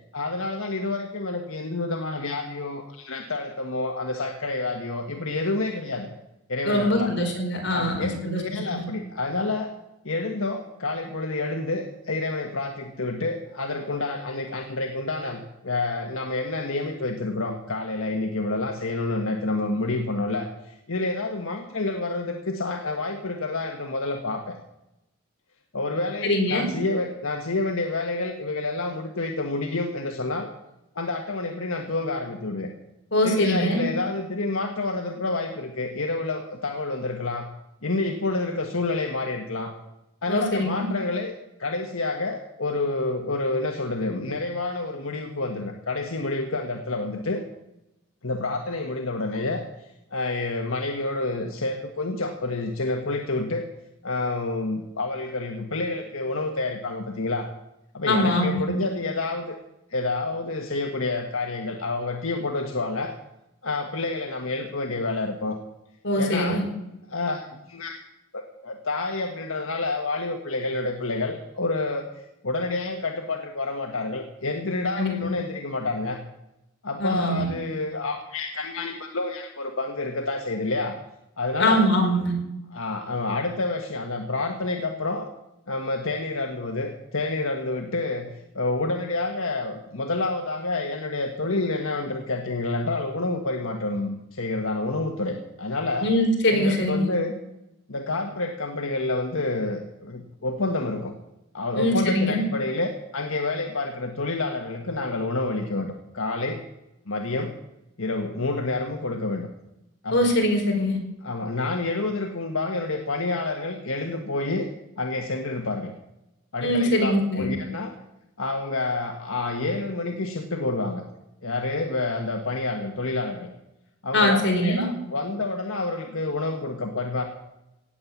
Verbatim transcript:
அதனால தான் இதுவரைக்கும் எனக்கு எந்த விதமான வியாதியோ, ரத்த அழுத்தமோ, அந்த சர்க்கரை வியாதியோ இப்படி எதுவுமே கிடையாது. இறைவன் ரொம்ப அருளால. சந்தோஷங்க. ஆ சந்தோஷங்க. ஏன்னா அப்படி. அதனால எழுந்தோம். காலை பொழுது எழுந்து இறைவனை பிரார்த்தித்து விட்டு, அதற்குண்டான அன்னைக்கு அன்றைக்குண்டான அ நம்ம என்ன நியமித்து வைத்திருக்கிறோம். காலையில இன்னைக்கு இவ்வளோலாம் செய்யணும்னு நேத்து நம்ம முடிவு பண்ணோம்ல. இதுல ஏதாவது மாற்றங்கள் வர்றதுக்கு சா வாய்ப்பு இருக்கிறதா என்று முதல்ல பார்ப்பேன். ஒருவேளை சரிங்க. நான் செய்ய வே நான் செய்ய வேண்டிய வேலைகள் இவைகள் எல்லாம் முடித்து வைக்க முடியும் என்று சொன்னால், அந்த அட்டவணைப்படி நான் துவங்க ஆரம்பித்து விடுவேன். ஓ! இல்ல சரிங்க. இதுல ஏதாவது திடீர் மாற்றம் வர்றதுக்கு கூட வாய்ப்பு இருக்கு. இரவுல தகவல் வந்திருக்கலாம். இன்னும் இப்பொழுது இருக்க சூழ்நிலை மாறி இருக்கலாம். ஓ! அதனால அந்த சரிங்க. மாற்றங்களை கடைசியாக ஒரு ஒரு என்ன சொல்றது? நிறைவான ஒரு முடிவுக்கு வந்துருவேன். கடைசி முடிவுக்கு அந்த இடத்துல வந்துட்டு, இந்த பிரார்த்தனை முடிந்த உடனேயே, அ மனைவியோடு சேர்ந்து கொஞ்சம் ஒரு சின்ன குளித்துவிட்டு, அ அவர்களுக்கு பிள்ளைகளுக்கு உணவு தயாரிப்பாங்க பார்த்தீங்களா? அப்ப ஆமா. எனக்கு முடிஞ்சது ஏதாவது ஏதாவது செய்யக்கூடிய காரியங்கள். அவங்க டீய போட்டு வச்சுருவாங்க. அ பிள்ளைகள நம்ம எழுப்ப வேண்டிய வேலை இருக்கும். ஓ! ஏன்னா, சரிங்க. அ உங்க தாய் அப்படின்றதுனால வாலிப பிள்ளைகள், என்னுடைய பிள்ளைகள் ஒரு உடனடியாக கட்டுப்பாட்டிற்கு வரமாட்டார்கள். எந்திரிடா கண்டிப்பா. அப்படின்னோனே எந்திரிக்க மாட்டாங்க. அப்போ ஆ. அது அவங்களை கண்காணிப்பதிலும் எனக்கு ஒரு பங்கு இருக்கத்தான் செய்யுது இல்லையா? அதனால ஆமா, ஆமாங்க. ஆ அ அடுத்த விஷயம் அந்த பிரார்த்தனைக்கு அப்புறம் நம்ம தேநீர் அருந்துவது. தேநீர் அருந்துவிட்டு அ உடனடியாக முதலாவதாக என்னுடைய தொழில் என்னவென்று கேட்டீர்கள் என்றால், உணவு பரிமாற்றம் செய்கிறதான உணவுத்துறை. அதனால ம். சரிங்க, எங்களுக்கு சரிங்க. வந்து இந்த கார்ப்பரேட் கம்பெனிகள்ல வந்து ஒப்பந்தம் இருக்கும். அ ம். ஒப்பந்தத்தின் சரிங்க. அடிப்படையிலே அங்கே வேலை பார்க்கிற தொழிலாளர்களுக்கு நாங்கள் உணவு அளிக்க வேண்டும். காலை, மதியம், இரவு மூன்று நேரமும் கொடுக்க வேண்டும். ஓ! அப்படி. சரிங்க, சரிங்க. ஆமா. நான் எழுவதற்கு முன்பாக என்னுடைய பணியாளர்கள் எழுந்து போயி அங்கே சென்றிருப்பார்கள். ம். அடுக்கலைக்குலாம் சரிங்க, போய் சரிங்க. ஏன்னா, அவங்க அ ஏழு மணிக்கு ஷிஃப்ட்டுக்கு வருவாங்க. யாரு? வ அந்த பணியாளர்கள், தொழிலாளர்கள். ஆ அவங்க சரிங்க. வந்தவுடனே வந்த உடனே அவர்களுக்கு உணவு கொடுக்க பரிமாற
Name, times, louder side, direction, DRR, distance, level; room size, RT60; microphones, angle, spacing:
voice 1, 0.1-6.1 6.5-7.1 7.7-9.7 10.0-24.6 25.7-30.5 30.9-32.7 33.2-37.5 37.8-39.7 40.2-47.4 48.2-53.6 54.0-57.5 57.9-59.6 59.9-63.1 63.6-65.6 66.2-66.6 67.1-68.0 68.3-76.2 76.8-81.0 81.4-81.9 82.7-85.3 85.7-88.3 88.5-96.1 96.5-97.3 97.9-101.1 101.5-106.6 107.1-107.5 108.0-109.5 110.0-110.2 111.2-114.7 115.0-115.9 116.5-117.9 118.4-121.0 121.4-123.5 124.0-127.2, left 2 dB, 85° left, 4 dB, 1.5 m, -28 dB
voice 2, 6.7-8.4 8.7-8.8 26.2-26.6 33.1-33.8 40.3-40.8 58.1-58.6 66.0-66.6 75.0-75.1 77.0-77.4 81.6-82.3 96.0-97.1 101.7-102.4 110.1-111.0 116.6-117.6 124.1-124.8, left 1 dB, 55° left, 2 dB, 4.5 m, -22 dB
17.5 x 7.5 x 8.5 m, 0.89 s
head